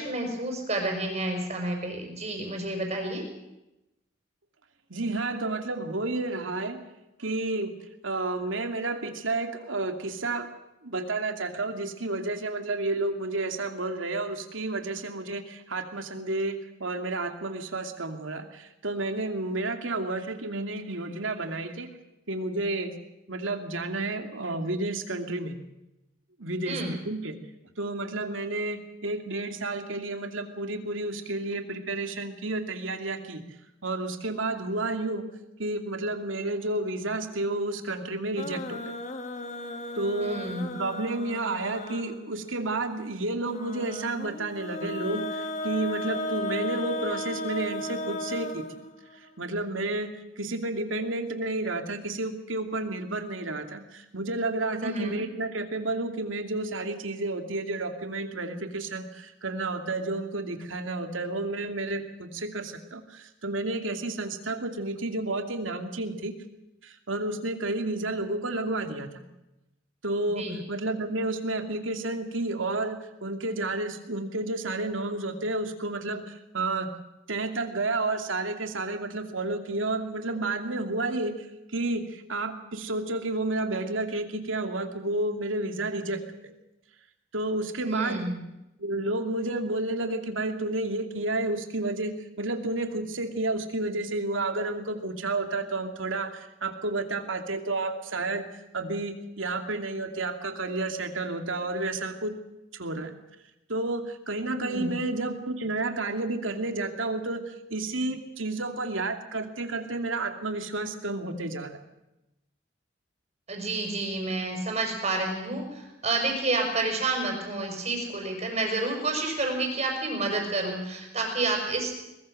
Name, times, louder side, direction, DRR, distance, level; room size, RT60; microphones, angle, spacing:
voice 1, 0.0-3.2 26.7-27.0 40.2-40.7 54.8-55.1 70.3-70.6 87.8-88.4 104.4-104.9 113.5-121.9, right 2 dB, 35° right, 3 dB, 6.0 m, -30 dB
voice 2, 4.9-6.8 7.2-7.7 8.0-10.5 10.8-21.9 22.3-22.9 23.3-25.6 26.4-27.4 27.8-33.4 33.8-35.2 35.6-39.0 40.0-40.4 40.7-48.8 49.2-66.3 66.8-69.2 70.0-76.9 77.3-86.5 87.3-88.3 88.8-102.3 102.7-103.1 103.7-111.8, right 2 dB, 90° right, 6 dB, 2.5 m, -31 dB
sound 1, 38.4-42.4 43.5-49.3, left 1 dB, 35° left, 1.6 m, -35 dB
22.5 x 21.0 x 6.6 m, 0.93 s
head